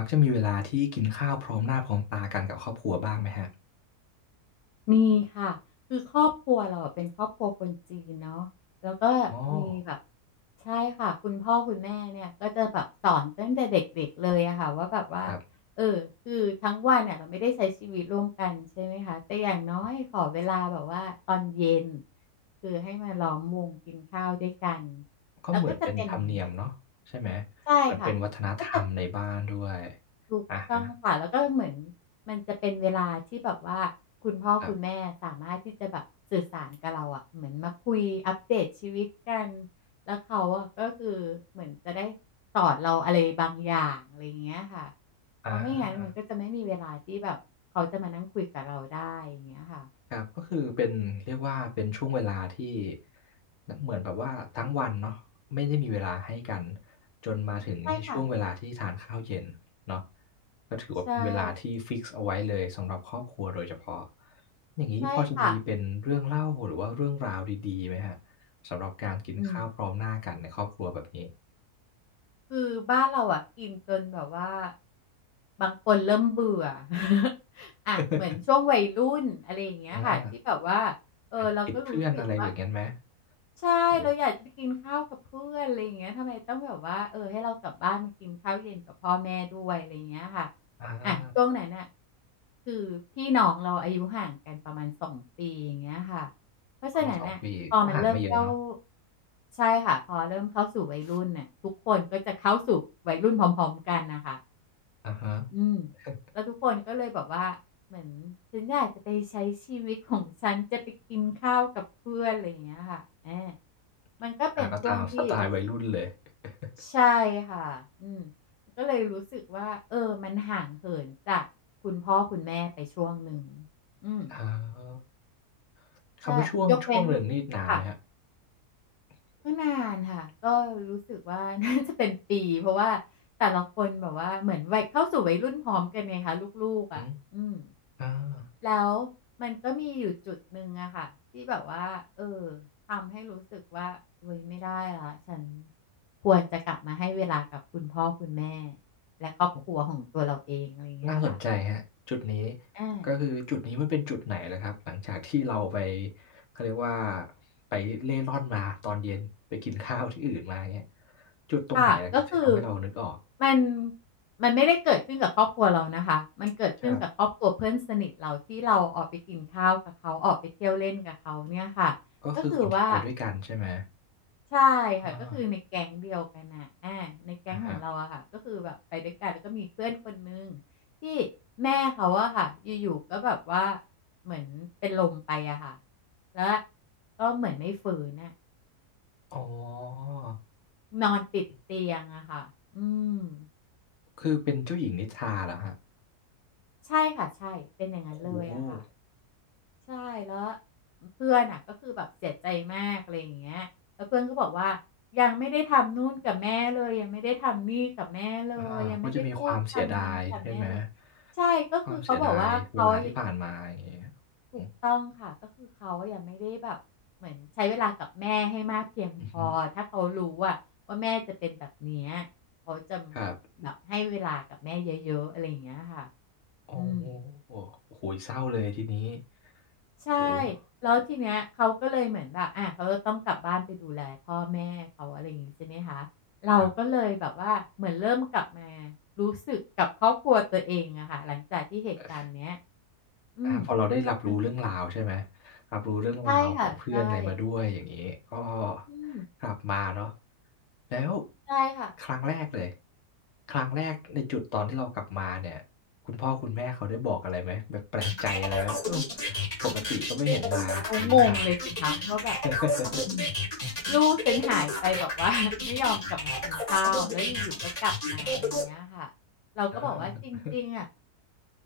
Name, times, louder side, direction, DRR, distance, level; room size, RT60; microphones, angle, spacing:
voice 1, 0.0-3.5 9.3-9.8 15.2-15.4 25.4-26.7 27.1-27.4 27.9-30.0 30.5-30.9 34.6-34.7 45.4-46.1 50.1-53.0 53.7-55.2 55.5-56.8 57.2-59.6 59.9-60.0 60.7-64.1 64.8-68.2 68.6-71.3 77.9-78.2 79.9-80.3 81.4-82.9 84.0-84.1 90.8-91.3 96.9-98.5 105.0-105.5 106.0-106.1 114.6-116.1 116.4-116.6 124.3-125.0 126.2-127.9 136.9-137.1 138.0-138.5 151.0-151.8 152.1-152.6 153.0-157.3 157.7-160.8 161.5-162.1 162.4-163.2 166.8-167.0 172.2-173.8 175.0-175.4 177.5-177.8 189.3-190.4 194.2-195.7 198.1-198.9 208.6-210.9 211.9-214.1 214.6-214.7 219.4-219.5 223.1-223.3 226.7-229.2 230.2-230.5 236.6-236.7 242.0-242.3 243.4-250.1 250.9-251.2 252.0-252.7 253.5-255.6 256.0-261.5 262.4-263.0 269.7-270.5, left 8 dB, 55° left, 3 dB, 0.9 m, -32 dB
voice 2, 4.9-5.6 5.9-8.5 8.8-10.0 10.6-15.3 15.8-22.0 22.6-25.0 26.0-26.5 27.7-28.1 30.3-30.4 30.7-31.9 32.3-33.9 34.2-36.0 36.3-39.7 40.1-42.1 42.5-44.9 45.5-47.4 47.7-49.9 57.9-58.2 61.1-61.5 65.0-65.5 69.4-69.6 72.5-74.7 75.6-77.3 77.5-80.2 80.5-80.9 81.3-82.5 83.6-85.0 85.3-90.5 91.0-91.9 92.7-96.3 96.8-97.4 97.7-98.7 99.6-101.4 101.9-104.4 105.5-105.9 106.4-107.6 107.9-110.8 111.1-111.7 112.1-113.5 114.2-115.5 116.8-118.3 118.8-121.5 121.8-123.6 124.0-124.4 126.3-126.5 126.9-127.2 127.7-127.8 129.4-133.0 133.4-137.0 137.3-137.7 138.6-139.1 139.4-141.1 141.3-142.6 142.9-145.7 146.2-147.4 147.7-148.7 149.2-151.3 152.7-153.1 161.7-162.6 163.4-163.9 164.4-169.8 170.0-170.4 170.6-171.9 172.4-173.0 174.5-180.6 181.0-181.3 181.6-183.8 184.3-185.7 186.3-186.6 187.2-188.3 190.9-191.4 191.7-192.5 192.7-193.5 196.9-198.8 199.9-200.6 201.2-203.7 204.1-204.8 205.1-209.1 209.4-210.8 211.4-213.1 214.5-216.8 217.2-220.6 220.9-222.3 222.7-223.2 223.6-226.1 226.7-227.1 230.1-230.5 230.8-236.1 236.4-242.6 243.4-243.7 244.3-244.4 246.3-247.3 248.9-249.2 251.5-251.9 260.9-262.4 263.1-263.3 263.9-267.5 267.8-269.1 269.6-270.9, left 8 dB, 80° left, 3 dB, 1.1 m, -29 dB
sound 1, 258.0-268.6, left 2 dB, 30° left, 1.1 m, -31 dB
3.4 x 2.4 x 3.3 m, 0.26 s
omnidirectional pair, 1.7 m